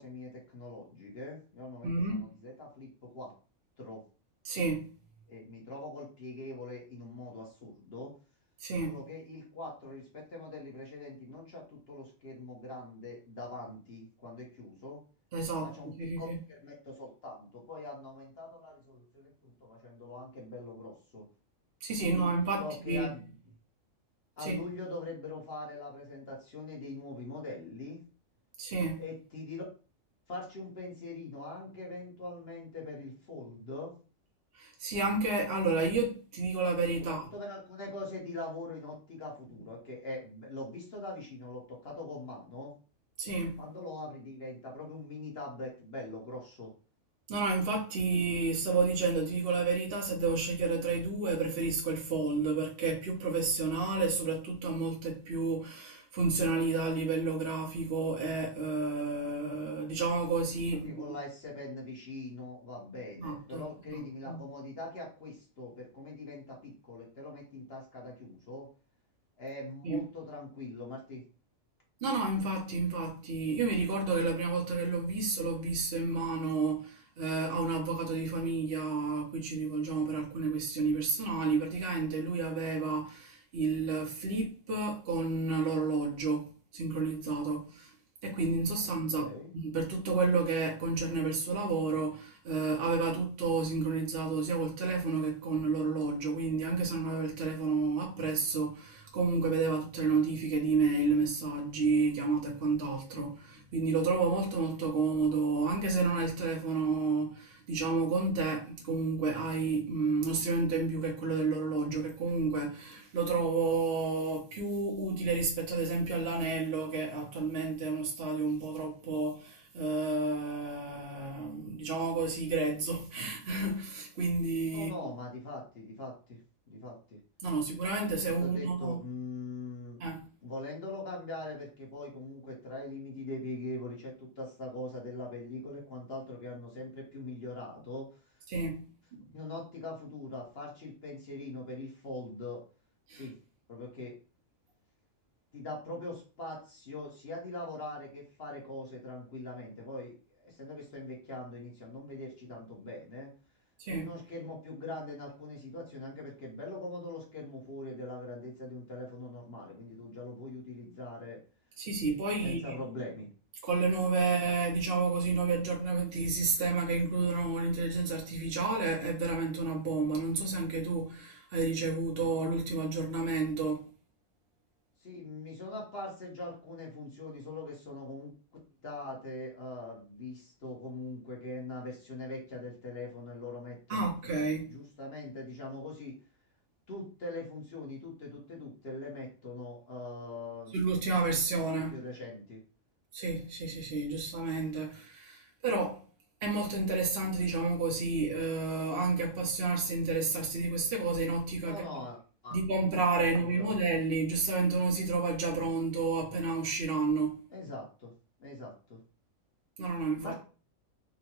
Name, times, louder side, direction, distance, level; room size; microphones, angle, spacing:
voice 1, 0.0-3.3 3.8-4.0 5.3-8.1 8.9-15.0 15.6-21.3 22.0-22.3 22.6-23.3 24.4-28.0 29.0-29.6 30.3-34.0 37.0-42.7 43.6-46.7 60.7-68.7 69.4-71.2 89.1-89.5 124.7-126.4 126.7-127.2 128.2-130.0 130.4-138.1 139.3-142.6 143.1-143.3 143.7-144.2 145.5-153.3 153.9-161.4 162.4-163.3 175.0-178.3 178.8-186.1 186.9-190.8 191.8-192.6 201.6-202.2 202.4-202.6 203.4-203.9 207.5-208.1 208.4-209.0 210.1-210.4, left 2 dB, 50° left, 1.2 m, -42 dB
voice 2, 1.8-2.2 4.4-4.9 8.6-9.0 15.3-16.4 21.8-23.1 24.4-24.6 28.6-29.0 34.5-37.2 43.2-43.6 47.3-60.9 63.2-64.4 69.8-70.1 72.0-86.5 86.7-87.9 88.2-124.9 127.4-129.0 130.0-130.3 138.5-138.8 139.1-139.2 143.1-143.2 153.8-154.1 161.8-162.7 163.6-173.9 183.9-184.7 190.7-192.0 193.1-196.0 196.4-201.9 202.5-207.4 209.8-210.3, right 4 dB, 55° right, 0.8 m, -31 dB
3.7 x 2.2 x 2.9 m
omnidirectional pair, 1.4 m